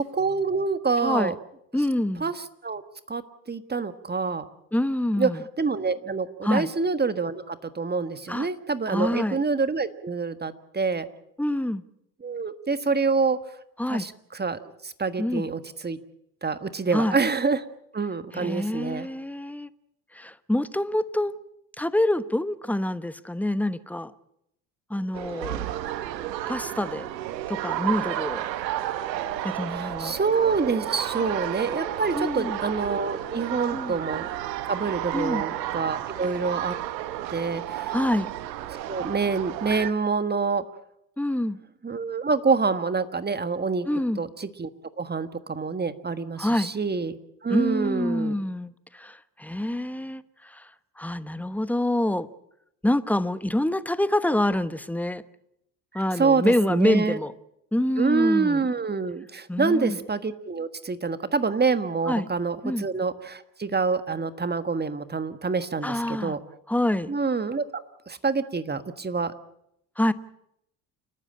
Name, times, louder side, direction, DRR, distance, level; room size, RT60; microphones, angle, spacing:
voice 1, 0.0-1.3 2.2-2.8 3.1-3.2 3.5-4.5 5.2-5.3 5.6-11.0 12.2-13.4 13.9-16.0 16.4-17.6 17.9-19.1 29.7-34.3 34.6-36.7 37.3-38.0 38.9-40.6 41.8-43.9 44.2-44.7 45.0-48.3 55.9-57.2 58.0-66.4 67.1-67.6 68.1-69.3, right 4 dB, 20° right, 12 dB, 1.5 m, -26 dB
voice 2, 1.0-1.3 1.7-2.3 4.7-5.4 6.4-6.7 8.3-8.5 8.9-9.4 11.4-11.8 13.8-14.1 15.2-15.5 16.9-17.2 18.3-19.7 20.1-21.3 21.8-24.1 24.9-25.7 26.5-27.1 27.5-28.4 29.4-30.2 32.1-32.6 33.7-33.9 35.1-35.4 37.9-38.3 41.2-41.6 43.9-44.2 46.4-46.7 47.5-50.7 51.0-52.3 52.8-55.2 55.9-57.3 57.7-58.7 59.5-60.0 62.1-62.3 62.6-62.9 65.8-66.3 66.7-67.2 70.0-70.1, left 1 dB, 5° left, 15 dB, 1.0 m, -26 dB
sound 1, 25.1-39.9, right 13 dB, 85° right, 1.2 m, -32 dB
29.5 x 12.5 x 8.7 m, 0.78 s
hypercardioid pair, 60°, 49 cm